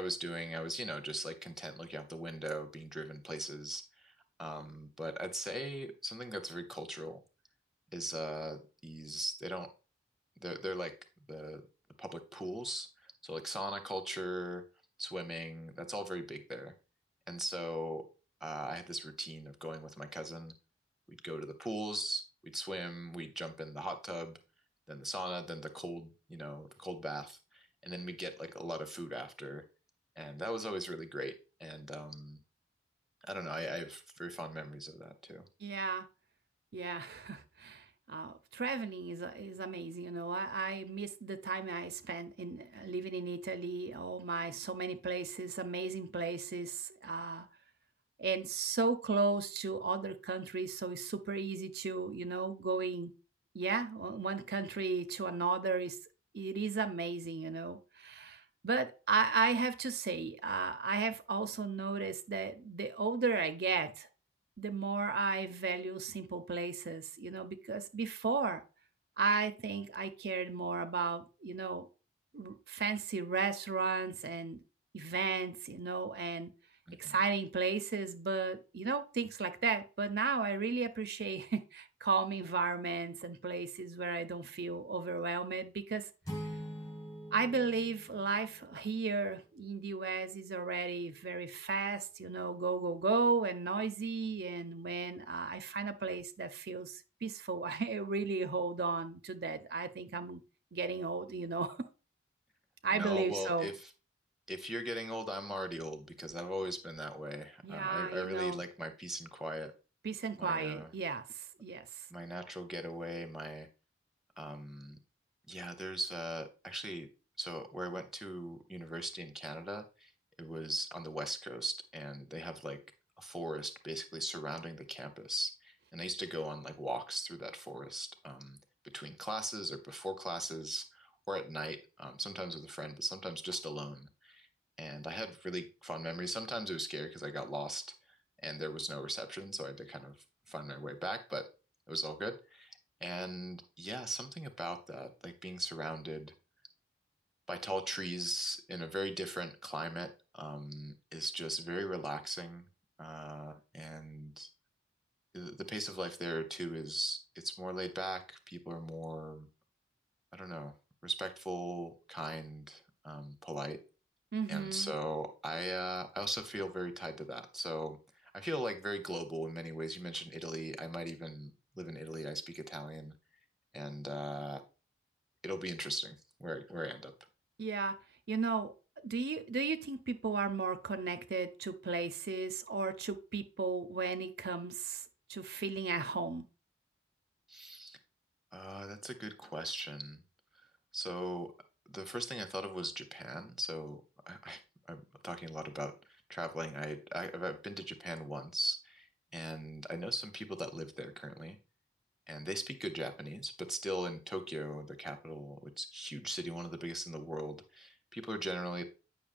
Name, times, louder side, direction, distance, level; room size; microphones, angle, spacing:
voice 1, 0.0-4.1 4.4-7.2 7.9-9.7 10.4-10.9 11.3-11.6 12.0-14.6 15.0-16.7 17.3-18.1 18.4-20.5 21.1-24.4 24.9-29.6 30.2-31.3 31.6-32.4 33.3-35.5 76.9-77.1 102.9-103.9 104.5-109.7 110.4-110.9 112.1-113.7 114.4-115.0 115.5-117.1 117.4-120.1 120.4-122.8 123.2-128.6 128.9-134.5 134.8-137.8 138.4-140.2 140.5-141.5 141.9-142.7 143.0-146.3 147.5-152.6 153.0-154.5 155.3-159.5 160.3-160.7 161.0-163.8 164.5-168.0 168.2-173.1 173.7-174.6 175.4-177.1 187.5-188.0 188.5-190.2 190.9-191.5 191.9-194.0 194.3-194.6 194.9-195.9 196.3-199.1 199.3-201.6 202.3-208.8, right 1 dB, ahead, 0.7 m, -40 dB
voice 2, 35.6-36.1 36.7-47.5 48.2-53.1 53.5-56.0 56.3-64.1 64.6-68.6 69.2-71.9 72.3-74.6 74.9-76.5 77.0-86.1 87.3-100.4 100.7-101.9 102.8-103.7 107.6-108.6 110.0-111.9 164.3-164.9 177.6-178.0 178.3-178.7 179.0-185.0 185.3-186.5, right 4 dB, 55° right, 0.5 m, -35 dB
sound 1, 86.2-89.1, equal, 20° left, 1.2 m, -44 dB
8.7 x 5.7 x 2.5 m
head